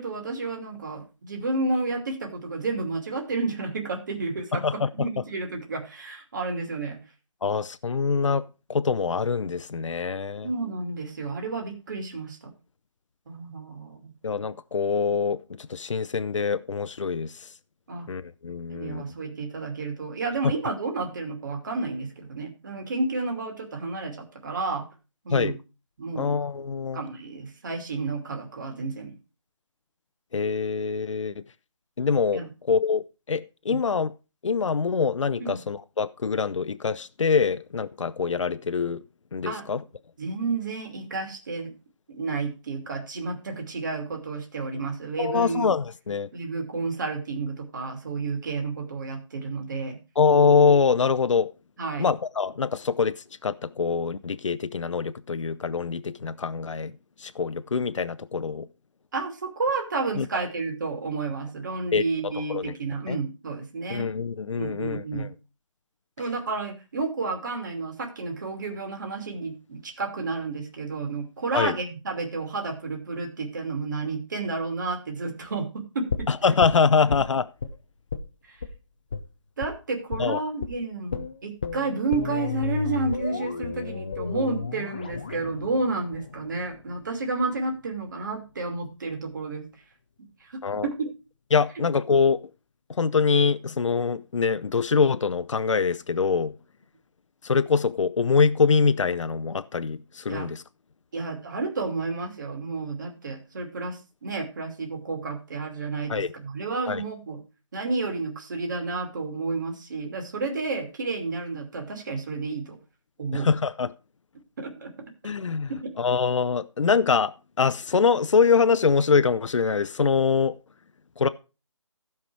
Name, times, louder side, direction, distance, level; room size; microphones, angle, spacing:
voice 1, 0.0-7.0 10.4-12.5 13.3-14.1 17.9-18.1 18.7-24.9 25.2-25.6 26.0-26.3 26.9-29.2 32.3-32.5 33.7-33.8 35.4-35.6 39.4-39.8 40.2-41.7 42.1-45.7 46.3-50.0 51.8-52.1 59.1-64.1 64.5-65.3 66.2-76.3 79.6-89.6 90.4-91.1 91.8-91.9 100.3-100.5 101.1-107.4 107.7-112.8 113.2-113.5 114.6-114.9, right 3 dB, 35° right, 2.7 m, -31 dB
voice 2, 7.4-8.4 8.7-10.5 14.2-15.4 15.7-17.5 18.1-19.0 25.3-25.5 26.2-27.0 30.3-31.4 32.0-34.1 34.4-39.0 39.3-39.8 45.2-46.3 50.2-51.5 52.0-53.1 53.4-56.9 57.2-58.7 60.2-60.3 61.9-62.7 63.1-63.2 63.9-65.3 71.5-71.7 76.3-77.5 80.2-80.4 90.6-90.9 91.5-92.4 93.0-96.5 97.4-100.6 106.1-106.3 106.9-107.0 113.3-113.9 115.2-115.7 116.0-120.6 121.2-121.3, left 5 dB, 70° left, 0.7 m, -24 dB
sound 1, 76.1-77.7 78.1-78.3 78.6-78.7 79.1-79.2 79.6-79.7 80.1-80.3 80.6-80.7 81.1-87.1 87.4-87.5, left 5 dB, 15° left, 0.5 m, -33 dB
15.0 x 5.9 x 4.7 m
hypercardioid pair, 175°, 16 cm